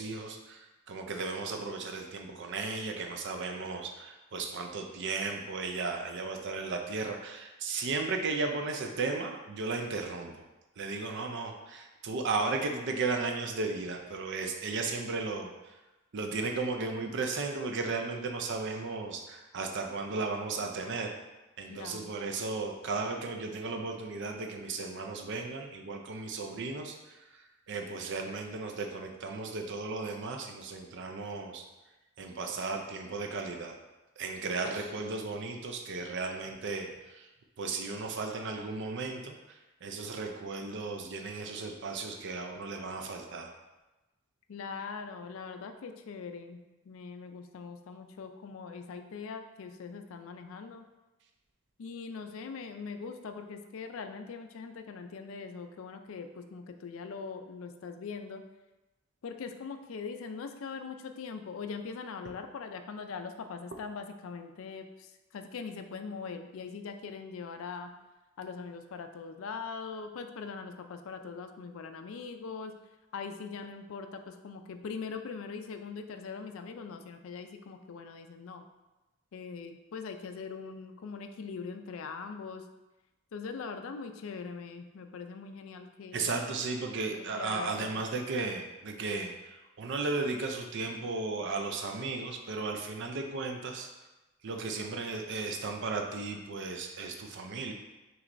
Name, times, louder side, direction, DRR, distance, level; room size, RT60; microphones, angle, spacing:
voice 1, 0.0-10.3 10.8-15.8 16.1-21.1 21.6-31.6 32.2-33.7 34.2-37.3 37.6-43.5 86.1-93.9 94.4-97.7, right 3 dB, 55° right, 3 dB, 0.5 m, -35 dB
voice 2, 21.7-22.1 44.5-46.6 46.9-50.9 51.8-58.5 59.2-67.9 68.4-72.7 73.1-78.6 79.3-82.6 83.3-86.3 87.1-88.1, left 5 dB, 65° left, 7 dB, 0.4 m, -41 dB
5.9 x 3.1 x 2.6 m, 1.1 s
head